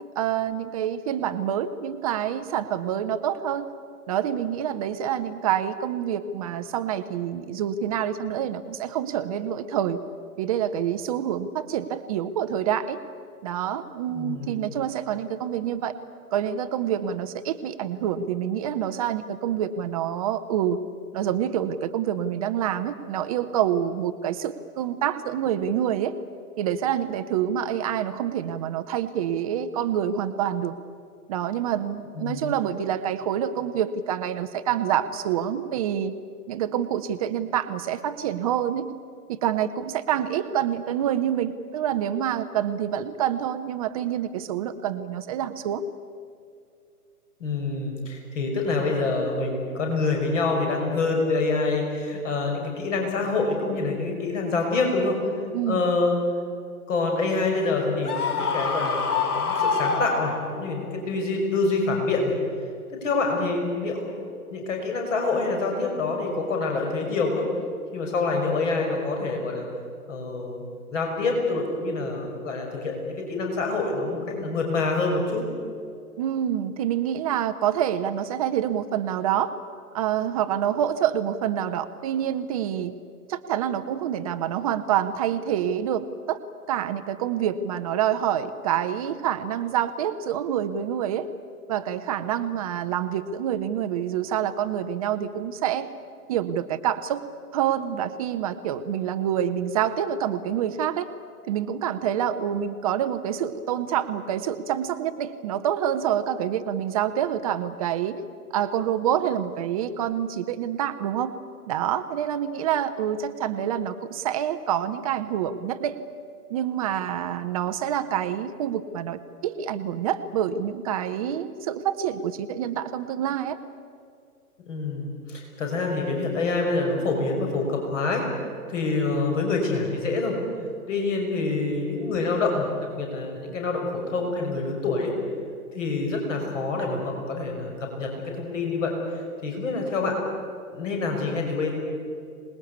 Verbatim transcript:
ờ, những cái phiên bản mới, những cái sản phẩm mới nó tốt hơn. Đó, thì mình nghĩ là đấy sẽ là những cái công việc mà sau này thì dù thế nào đi chăng nữa thì nó cũng sẽ không trở nên lỗi thời, vì đây là cái xu hướng phát triển tất yếu của thời đại ấy. Đó, ừm, thì nói chung là sẽ có những cái công việc như vậy. Có những cái công việc mà nó sẽ ít bị ảnh hưởng thì mình nghĩ là nó sẽ là những cái công việc mà nó ừ, nó giống như, kiểu, những cái công việc mà mình đang làm ấy, nó yêu cầu một cái sự tương tác giữa người với người ấy, thì đấy sẽ là những cái thứ mà a i nó không thể nào mà nó thay thế con người hoàn toàn được. Đó, nhưng mà nói chung là bởi vì là cái khối lượng công việc thì càng ngày nó sẽ càng giảm xuống, vì những cái công cụ trí tuệ nhân tạo nó sẽ phát triển hơn ấy, thì càng ngày cũng sẽ càng ít cần những cái người như mình. Tức là nếu mà cần thì vẫn cần thôi, nhưng mà tuy nhiên thì cái số lượng cần thì nó sẽ giảm xuống. Ừm, thì tức là bây giờ mình con người với nhau thì đang hơn a i, ờ, những cái kỹ năng xã hội cũng như là những cái kỹ năng giao tiếp, đúng không? Ờ, Ừm. còn a i bây giờ thì nó có những cái, gọi là, có sự sáng tạo này, cũng như là những cái tư duy tư duy phản biện này. Thế theo bạn thì liệu những cái kỹ năng xã hội hay là giao tiếp đó thì có còn là lợi thế nhiều không? Khi mà sau này nếu a i nó có thể, gọi là, ờ, giao tiếp rồi cũng như là, gọi là, thực hiện những cái kỹ năng xã hội nó một cách là mượt mà hơn một chút? Ừm, thì mình nghĩ là có thể là nó sẽ thay thế được một phần nào đó, ờ, hoặc là nó hỗ trợ được một phần nào đó. Tuy nhiên thì chắc chắn là nó cũng không thể nào mà nó hoàn toàn thay thế được tất cả những cái công việc mà nó đòi hỏi cái khả năng giao tiếp giữa người với người ấy, và cái khả năng mà làm việc giữa người với người. Bởi vì dù sao là con người với nhau thì cũng sẽ hiểu được cái cảm xúc hơn, và khi mà, kiểu, mình là người, mình giao tiếp với cả một cái người khác ấy, thì mình cũng cảm thấy là, ừ, mình có được một cái sự tôn trọng, một cái sự chăm sóc nhất định, nó tốt hơn so với cả cái việc là mình giao tiếp với cả một cái, à, con robot hay là một cái con trí tuệ nhân tạo, đúng không? Đó, thế nên là mình nghĩ là, ừ, chắc chắn đấy là nó cũng sẽ có những cái ảnh hưởng nhất định, nhưng mà nó sẽ là cái khu vực mà nó ít bị ảnh hưởng nhất bởi những cái sự phát triển của trí tuệ nhân tạo trong tương lai ấy. Ừm, thật ra thì cái việc a i bây giờ nó phổ biến và phổ cập hóa ấy, thì, ờ, với người trẻ thì dễ thôi. Tuy nhiên thì những người lao động, đặc biệt là những cái lao động phổ thông hay là người lớn tuổi ấy, thì rất là khó để mà họ có thể là cập nhật những cái thông tin như vậy. Thì không biết là theo bạn nên làm gì ngay từ bây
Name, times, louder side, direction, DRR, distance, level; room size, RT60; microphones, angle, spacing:
voice 1, 0.2-3.7 4.1-10.0 10.4-13.0 13.4-15.9 16.3-20.8 21.1-26.1 26.6-30.7 31.3-36.1 36.5-38.9 39.3-45.8 55.5-55.9 76.2-79.5 79.9-82.9 83.3-86.4 86.7-91.3 91.7-95.9 96.3-97.2 97.5-101.1 101.5-108.2 108.5-111.3 111.7-116.0 116.5-123.6, right 10 dB, 25° right, 10 dB, 0.7 m, -27 dB
voice 2, 14.1-14.5 32.2-32.4 47.4-55.2 55.7-56.2 56.9-62.3 62.9-64.2 64.5-67.5 67.9-69.7 70.1-70.6 70.9-75.5 124.7-130.4 130.9-135.1 135.7-140.2 140.7-141.7, left 3 dB, 50° left, 2 dB, 6.2 m, -26 dB
Screaming, 58.0-60.7, left 5 dB, 70° left, 2.7 m, -26 dB
26.0 x 20.5 x 8.4 m, 2.3 s
figure-of-eight pair, 120°, 46 cm